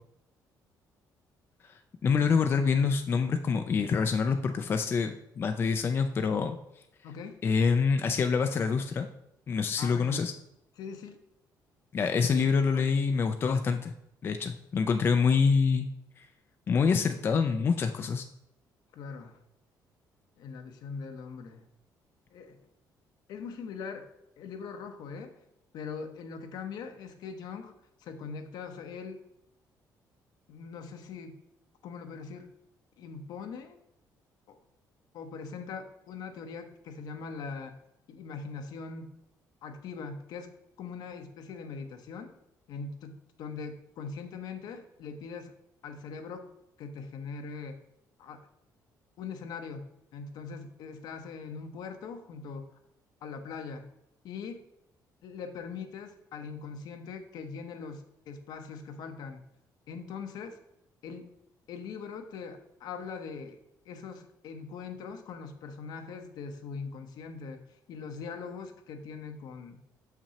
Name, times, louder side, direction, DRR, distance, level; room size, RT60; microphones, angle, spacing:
voice 1, 2.0-6.6 7.4-9.1 9.5-10.3 11.9-13.9 14.2-15.9 16.2-16.3 16.7-18.2, left 5 dB, 30° left, 7 dB, 0.4 m, -26 dB
voice 2, 7.0-7.4 9.8-10.3 10.8-11.2 12.7-12.9 18.9-19.4 20.4-21.6 22.3-22.6 23.3-24.1 24.4-25.4 25.7-27.7 28.0-29.2 30.5-31.4 31.8-32.5 33.0-33.8 34.5-34.6 35.1-37.8 38.1-39.2 39.6-40.5 40.8-42.3 42.7-45.6 45.8-46.4 46.8-47.8 48.2-48.5 49.2-52.7 53.2-53.9 54.2-54.6 55.2-59.4 59.9-60.6 61.0-61.3 61.7-63.6 63.8-69.8, left 5 dB, 70° left, 6 dB, 0.8 m, -41 dB
6.7 x 5.8 x 2.8 m, 0.82 s
cardioid pair, 145°, 7 cm